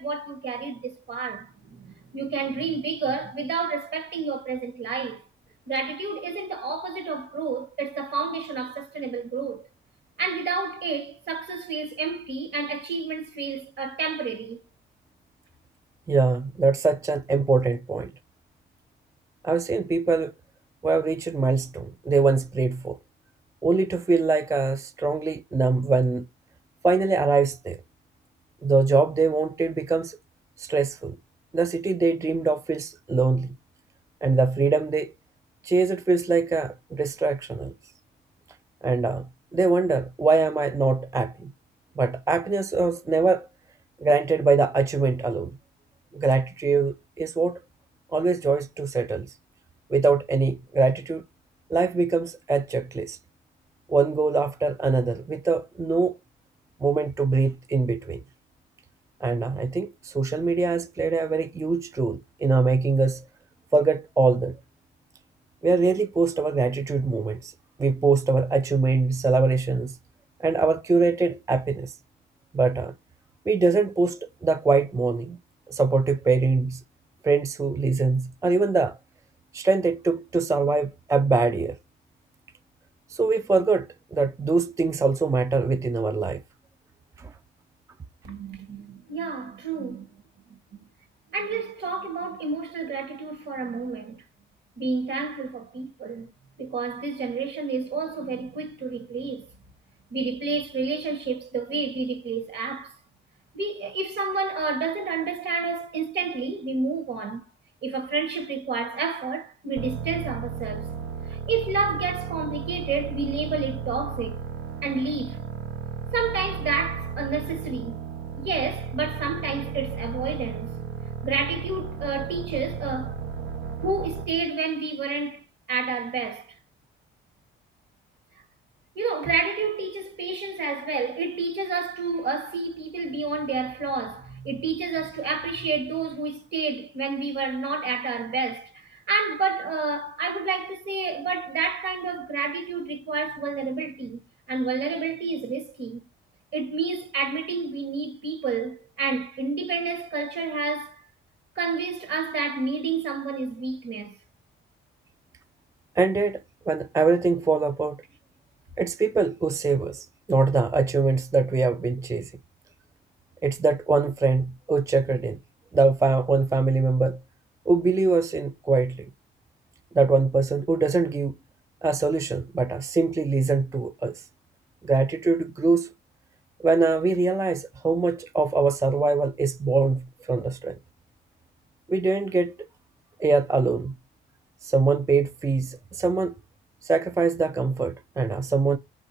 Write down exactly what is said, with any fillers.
what you carried this far. You can dream bigger without respecting your present life. Gratitude isn't the opposite of growth, it's the foundation of sustainable growth. And without it, success feels empty and achievements feels uh, temporary. Yeah, that's such an important point. I've seen people who have reached milestone they once prayed for, only to feel like a strongly numb when finally arrives there. The job they wanted becomes stressful. The city they dreamed of feels lonely, and the freedom they chased feels like a distraction. And uh, they wonder why am I not happy. But happiness was never granted by the achievement alone. Gratitude is what always joys to settles. Without any gratitude, life becomes a checklist, one goal after another, with a no moment to breathe in between. And uh, I think social media has played a very huge role in uh, making us forget all that. We rarely post our gratitude moments. We post our achievements, celebrations, and our curated happiness. But uh, we doesn't post the quiet morning, supportive parents, friends who listens, or even the strength it took to survive a bad year. So we forgot that those things also matter within our life. Yeah, true. And let's talk about emotional gratitude for a moment. Being thankful for people, because this generation is also very quick to replace. We replace relationships the way we replace apps. We, if someone uh, doesn't understand us instantly, we move on. If a friendship requires effort, we distance ourselves. If love gets complicated, we label it toxic and leave. Sometimes that's unnecessary, yes, but sometimes it's avoidance. Gratitude uh, teaches uh, who stayed when we weren't at our best. You know, gratitude teaches patience as well. It teaches us to uh, see people beyond their flaws. It teaches us to appreciate those who stayed when we were not at our best. And but uh, I would like to say, but that kind of gratitude requires vulnerability, and vulnerability is risky. It means admitting we need people, and independence culture has convinced us that needing someone is weakness. And yet, when everything falls apart, it's people who save us, not the achievements that we have been chasing. It's that one friend who checked in, the fa- one family member who believe us in quietly, that one person who doesn't give a solution but uh, simply listen to us. Gratitude grows when uh, we realize how much of our survival is born from the strength. We didn't get here alone. Someone paid fees, someone sacrificed the comfort, and uh, someone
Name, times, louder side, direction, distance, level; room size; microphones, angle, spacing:
voice 1, 0.0-5.2 5.7-9.6 10.2-14.6 88.2-90.1 91.3-94.2 94.8-96.3 96.6-99.5 100.1-103.0 103.5-107.4 107.8-110.9 111.3-114.4 114.8-115.4 116.1-118.0 118.4-120.7 121.2-123.2 123.8-126.5 129.0-144.2 144.5-146.0 146.5-151.0 151.6-154.2, right 4 dB, 60° right, 1.8 m, -29 dB
voice 2, 16.1-18.1 19.4-20.3 20.8-23.0 23.6-26.2 26.8-27.8 28.6-30.2 30.6-31.2 31.5-33.6 34.2-35.1 35.6-37.7 38.8-39.3 39.5-41.5 42.0-43.5 44.0-45.6 46.1-47.6 48.1-49.3 49.9-51.2 51.7-53.2 53.9-56.2 56.8-58.2 59.2-63.2 63.7-64.6 65.6-67.5 67.8-70.0 70.4-71.9 72.5-72.9 73.5-75.4 75.7-76.8 77.2-79.0 79.5-81.8 83.1-86.4 87.2-87.3 156.0-156.4 156.7-158.0 158.8-162.3 163.4-165.4 165.7-167.2 167.7-169.1 169.9-171.3 171.8-174.2 174.8-175.9 176.6-180.7 181.9-182.5 183.2-183.9 184.6-186.3 186.8-188.8, right 4 dB, 15° right, 0.3 m, -23 dB
sound 1, 109.8-124.5, right 6 dB, 85° right, 0.5 m, -34 dB
4.7 x 3.5 x 2.8 m
cardioid pair, 90°, 20 cm